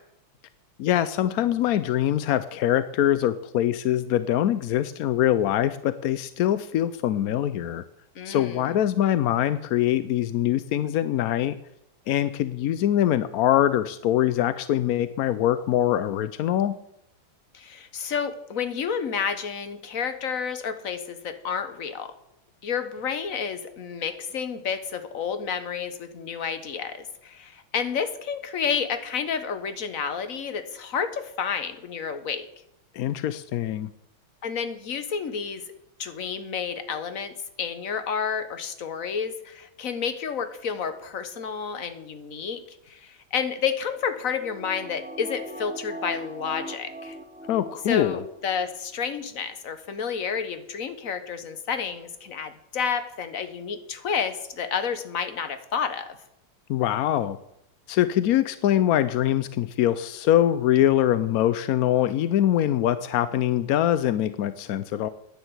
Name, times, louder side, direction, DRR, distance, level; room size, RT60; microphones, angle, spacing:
voice 1, 0.8-7.8 8.2-11.6 12.1-16.7 32.9-33.9 47.5-48.2 56.7-57.4 57.9-65.1, left 12 dB, 70° left, 14 dB, 0.8 m, -23 dB
voice 2, 8.1-8.7 17.5-22.1 22.6-32.5 34.4-35.6 36.0-42.6 42.9-47.2 47.9-56.2, left 6 dB, 45° left, 10 dB, 1.5 m, -30 dB
sound 1, 43.9-48.7 49.0-49.1, equal, 10° right, 0.5 m, -40 dB
10.0 x 9.9 x 8.0 m, 0.80 s
omnidirectional pair, 2.1 m